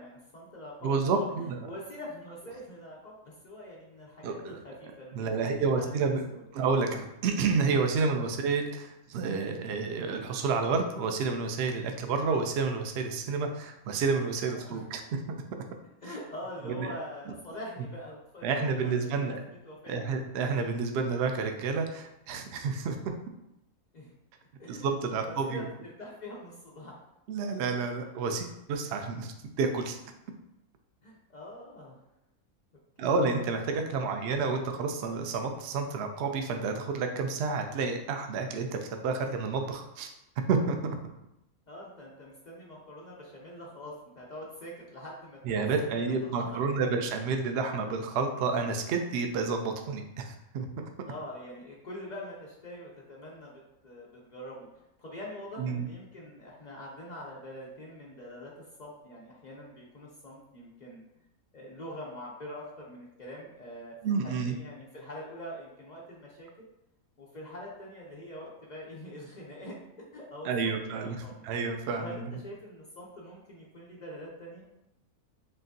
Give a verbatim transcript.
بالضبط كده. وسيلة من وسائل العقاب، بس هو يعني من الحاجات الخفيفة لا، لا هي المُسلية وسيلة م بالنسبة له. هاقول لك أنا هي وسيلة من وسائل آآ الحصول على ورد، وسيلة من وسائل الأكل برّه، وسيلة من وسائل السينما، وسيلة من وسائل الخروج. آه، اللي هو صالحني بقى اتفرّج إحنا على بالنسبة لنا لازمة وفاء. إح إحنا بالنسبة لنا بقى كرجالة بالضبط العقاب وسيلة ي بترتاح فيها من الصداع. لا، لا، لا، لأ، وسيلة بس عشان تاكل. آه، آه، لإن أنت أوكي. محتاج أكلة معيّنة وأنت خلاص ص صمدت الصمت العقابي، فأنت هتاخد لك كام ساعة هتلاقي أحلى أكلة أنت بتحبها خارجة من المطبخ. آه، أنت أنت مستني مكرونة بشاميل خلاص، أنت هتقعد ساكت لحد ما يا تحس باشا إن هي المكرونة مكرونة بشاميل لحمة بالخلطة، أنا سكِتّ يبقى ضبّطوني. آه، يعني كل بقى ما تشتهي وتتمنى بت بتجرّبه. طَب يعني واضح إن إمم. يمكن إحنا عدّينا على دلالتين من دلالات الصمت، يعني أحيانًا بيكون الصمت يمكن آآ لغة مُعبّرة أكتر من الكلام، آآ في إمم، الحالتين إمم. يعني في الحالة الأولى يمكن وقت المشاكل، وفي الحالة التانية اللي هي وقت بقى إيه الخناقات أو أيوه الصمت فعلًا، العقابي. أيوه طَب هل أنت فعلًا. شايف إن الصمت ممكن يكون ليه دلالات تانية؟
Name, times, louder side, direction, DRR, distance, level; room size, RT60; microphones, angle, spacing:
voice 1, 0.0-6.0 6.3-6.4 8.0-8.2 14.4-14.8 16.0-19.4 19.6-20.1 23.9-24.1 24.6-24.9 25.2-27.0 28.8-29.0 31.0-32.0 33.0-33.1 41.7-46.6 51.0-61.0 61.5-66.6 67.2-71.3 71.9-74.6, equal, 70° left, -3 dB, 0.4 m, -44 dB
voice 2, 0.8-1.7 4.2-4.6 5.1-6.2 6.5-15.0 16.7-16.9 18.4-19.4 19.9-23.0 24.7-25.7 27.3-30.0 33.0-40.1 40.5-41.0 45.4-50.7 55.6-55.9 64.0-64.6 70.4-72.4, right 4 dB, 85° right, 5 dB, 0.5 m, -30 dB
5.7 x 2.6 x 2.6 m, 0.87 s
omnidirectional pair, 1.7 m